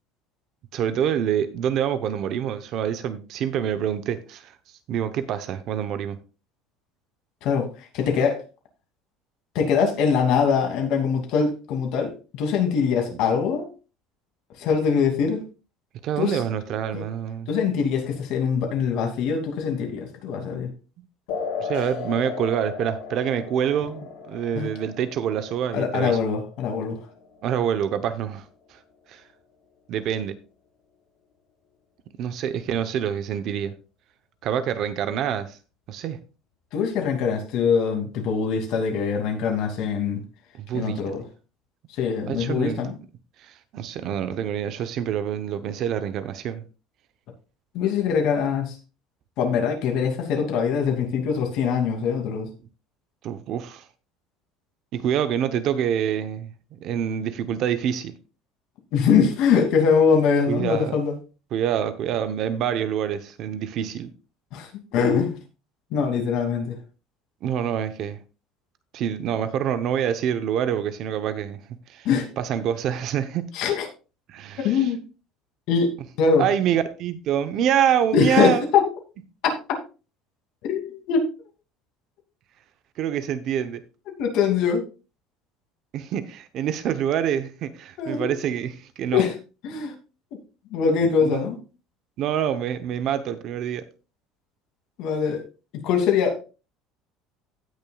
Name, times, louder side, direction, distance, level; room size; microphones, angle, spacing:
voice 1, 0.7-4.5 4.9-6.2 13.1-13.2 16.0-17.5 21.6-26.2 27.4-28.8 29.1-29.2 29.9-30.4 32.2-33.7 34.4-35.6 35.9-36.2 40.6-41.0 42.3-42.9 43.4-46.6 53.2-53.9 54.9-58.2 60.5-61.0 61.5-64.1 67.4-68.2 68.9-71.6 71.9-72.1 72.4-73.5 74.3-74.9 76.4-78.7 83.0-83.8 85.9-89.2 91.2-91.4 92.2-93.8, right 9 dB, 45° right, 0.8 m, -26 dB
voice 2, 7.9-8.4 9.5-13.7 14.6-15.4 16.2-16.4 16.9-17.0 17.5-20.7 24.6-24.7 25.7-27.0 36.7-40.2 40.7-41.2 42.0-42.9 47.7-48.7 49.4-52.5 58.9-61.1 64.5-65.4 65.9-66.8 72.0-72.3 73.5-73.9 74.6-75.0 75.7-75.9 76.2-76.4 78.1-78.9 80.6-81.3 84.2-84.8 88.0-88.3 89.1-89.3 89.6-89.9 90.7-91.6 95.0-95.4 95.7-96.4, left 6 dB, 55° left, 2.6 m, -22 dB
sound 1, 21.3-28.3, left 5 dB, 85° left, 3.7 m, -36 dB
17.0 x 6.4 x 2.4 m
cardioid pair, 165°, 0 cm